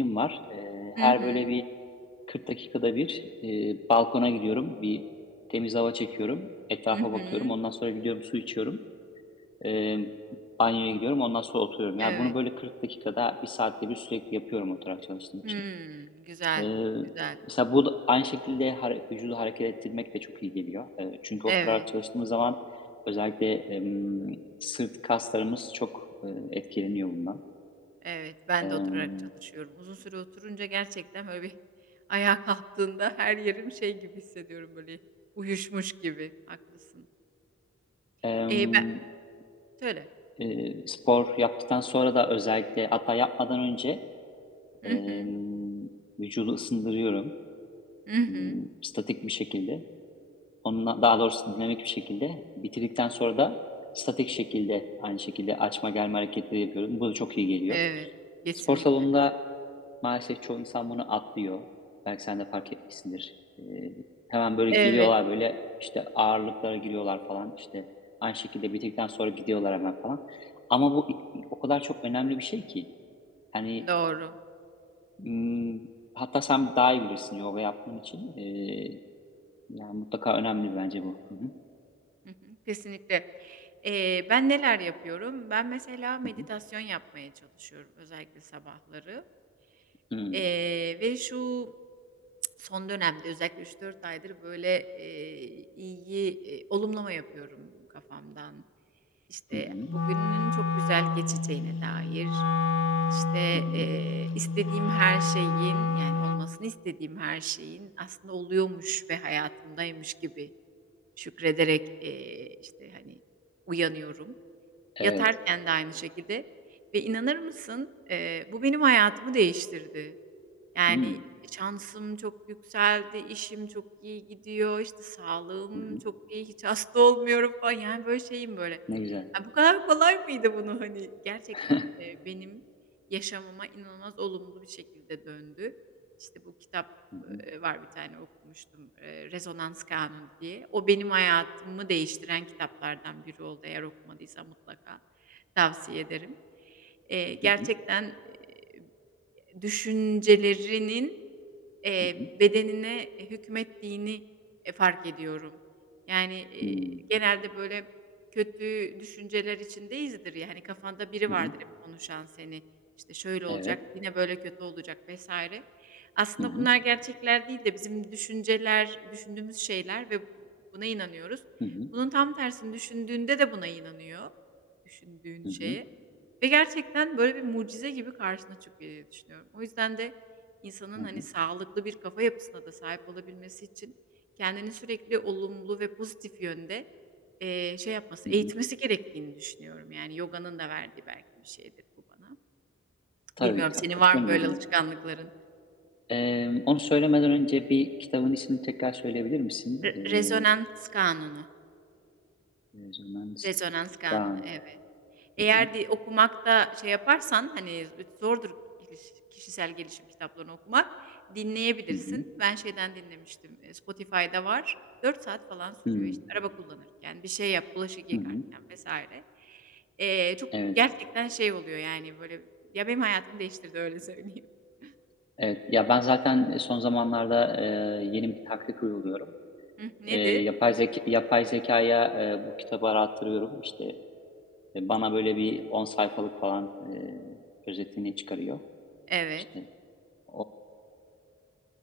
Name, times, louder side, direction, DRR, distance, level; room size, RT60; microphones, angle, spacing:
voice 1, 0.0-1.6 2.3-5.0 5.5-8.8 9.6-10.1 10.6-15.4 16.6-17.1 17.5-22.6 23.1-27.4 28.6-29.3 38.2-39.0 40.4-44.0 44.8-45.9 46.2-47.3 48.3-49.8 50.6-53.6 53.9-57.8 58.7-59.4 60.0-61.6 62.1-62.6 62.9-63.3 63.6-63.9 64.3-67.9 68.2-71.1 71.3-72.9 73.5-73.9 75.2-75.9 76.2-79.0 79.7-81.5 86.4-86.5 90.1-90.4 99.5-99.9 103.5-103.9 115.0-115.2 120.9-121.2 125.7-126.0 128.9-129.3 131.5-131.9 137.1-137.4 152.2-152.3 156.6-157.0 161.3-161.5 163.5-163.8 166.4-166.7 171.6-171.9 175.4-175.8 181.0-181.3 188.3-188.5 193.4-193.6 194.1-194.6 196.1-200.4 202.7-203.5 204.1-204.4 205.5-205.7 211.9-212.2 215.9-216.2 218.1-218.5 220.5-220.8 225.4-229.3 230.1-234.0 234.7-237.4 237.7-238.6 239.5-239.7 240.3-240.4, left 3 dB, 25° left, 14 dB, 0.6 m, -28 dB
voice 2, 1.0-1.5 6.9-7.6 12.0-12.3 15.4-16.7 17.2-17.4 21.5-21.8 28.0-29.1 29.4-31.5 32.1-34.1 34.4-35.0 35.4-36.6 36.9-37.0 38.5-38.8 39.8-40.1 44.8-45.3 48.1-48.6 57.7-58.1 58.4-58.8 64.7-65.1 73.8-74.3 82.3-87.3 87.6-88.2 88.5-89.2 90.3-91.7 92.7-97.7 98.1-98.6 99.3-102.4 103.1-110.5 111.2-113.2 113.7-114.3 115.0-116.4 116.9-120.1 120.8-121.2 121.5-128.8 129.3-131.4 131.7-132.6 133.1-134.8 135.1-135.7 136.7-136.8 137.2-138.5 138.8-144.5 144.9-145.0 145.6-146.3 147.1-148.1 148.8-148.9 149.5-151.1 151.8-154.2 154.7-155.6 156.1-156.8 157.1-157.9 158.4-161.5 161.8-162.6 163.1-165.6 165.9-170.2 170.7-171.4 171.9-174.3 175.0-175.8 176.4-178.4 178.8-180.1 180.6-183.5 183.8-183.9 184.4-186.1 186.4-186.8 187.4-191.2 191.5-191.6 192.2-192.4 193.4-195.3 199.8-200.7 200.9-201.5 203.4-204.6 205.4-208.5 209.4-210.9 211.3-213.4 213.6-213.8 214.1-214.7 215.0-218.2 218.9-219.2 220.0-220.5 220.8-222.4 222.7-224.4 224.8-224.9 229.8-230.4 239.1-239.4, right 6 dB, 45° right, 19 dB, 0.5 m, -30 dB
Wind instrument woodwind instrument, 99.9-106.6, left 4 dB, 75° left, 0.6 m, -28 dB
22.5 x 22.0 x 8.4 m, 2.8 s
head